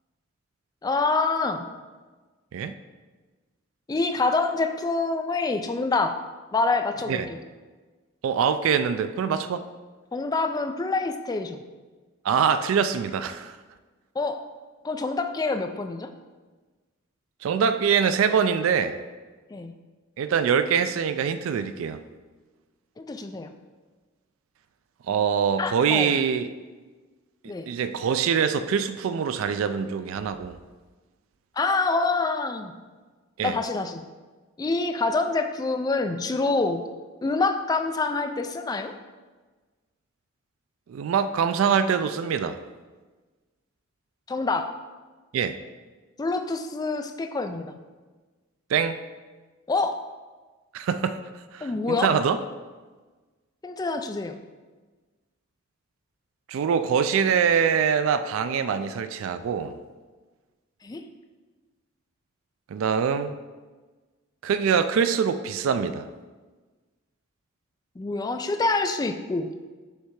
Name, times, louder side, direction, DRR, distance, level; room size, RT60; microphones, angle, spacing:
voice 1, 0.8-1.7 3.9-6.2 6.5-7.4 10.1-11.6 14.2-14.4 14.8-16.1 19.5-19.7 23.0-23.5 25.6-26.1 27.5-27.7 31.6-32.7 33.4-34.0 34.6-36.8 37.2-38.9 44.3-44.7 46.2-47.7 49.7-50.0 51.6-52.1 53.6-54.4 60.8-61.1 68.0-69.5, left 3 dB, 20° left, 7 dB, 0.3 m, -26 dB
voice 2, 8.2-9.6 12.2-13.6 17.4-19.0 20.2-22.0 25.1-26.5 27.4-30.5 33.4-33.6 40.9-42.6 45.3-45.6 48.7-49.0 50.7-51.2 51.5-52.4 56.5-59.8 62.7-63.3 64.4-66.0, right 7 dB, 70° right, 11 dB, 0.3 m, -24 dB
6.4 x 3.3 x 4.7 m, 1.3 s
head